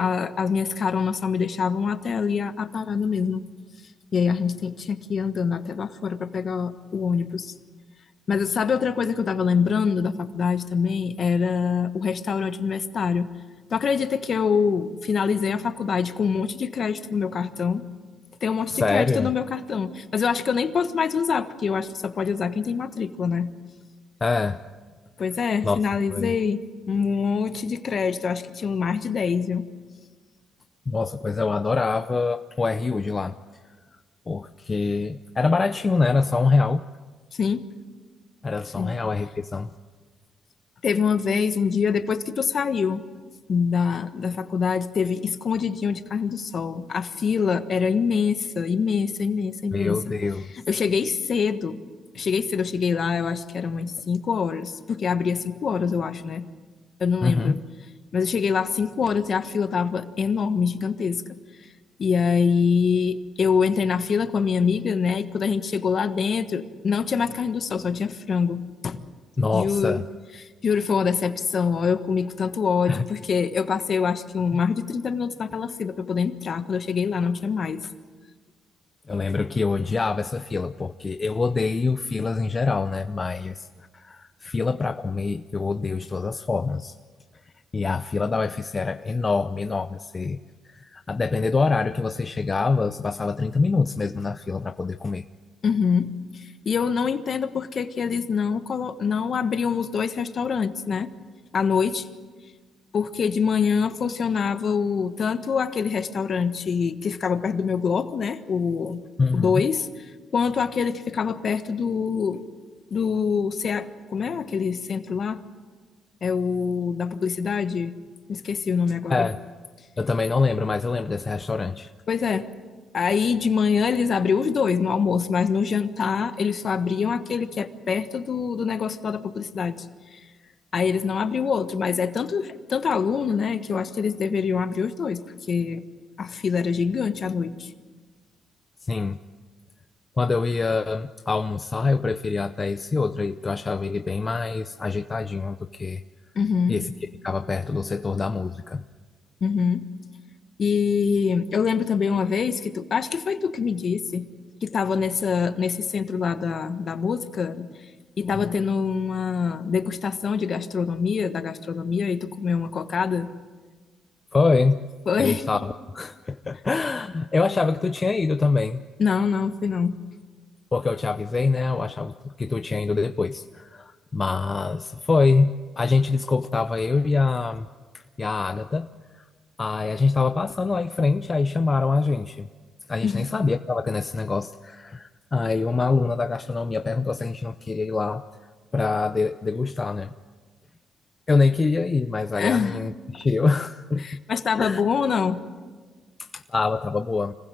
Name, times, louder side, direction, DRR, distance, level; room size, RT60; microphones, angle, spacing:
voice 1, 0.0-3.4 4.1-7.5 8.3-13.3 13.7-17.8 18.4-23.5 25.2-26.6 26.9-29.7 37.3-37.7 38.8-38.9 40.8-43.0 43.5-50.0 50.7-51.8 52.1-56.5 57.0-57.6 58.1-61.2 62.0-69.0 69.5-70.0 70.6-77.8 95.6-101.1 101.5-102.1 102.9-109.0 109.3-109.8 110.3-112.4 112.9-115.4 116.2-117.9 118.3-119.3 122.1-122.5 122.9-129.9 130.1-130.2 130.7-135.2 135.5-135.8 136.2-137.7 146.3-146.8 149.4-149.8 150.6-154.3 154.6-157.7 158.2-163.3 165.1-165.4 169.0-169.9 183.0-183.2 192.3-192.8 194.0-195.4, left 6 dB, 55° left, 10 dB, 1.4 m, -25 dB
voice 2, 18.7-19.3 24.2-24.6 25.6-25.8 26.1-26.4 30.9-33.3 34.3-36.8 38.4-39.7 49.7-50.5 57.2-57.6 69.4-70.0 72.9-73.0 74.5-74.6 79.1-83.7 83.9-87.0 87.7-90.4 90.6-95.2 109.2-109.7 119.1-119.4 120.0-121.9 138.8-139.2 140.2-146.0 146.7-146.9 147.2-148.8 164.3-164.8 165.2-168.8 170.7-177.7 177.9-178.9 179.1-179.2 179.6-182.5 182.9-188.2 188.7-190.1 191.3-194.2 194.5-194.8 196.2-197.3, left 4 dB, 35° left, 9 dB, 0.7 m, -25 dB
26.0 x 20.0 x 7.8 m, 1.4 s
cardioid pair, 80°, 0 cm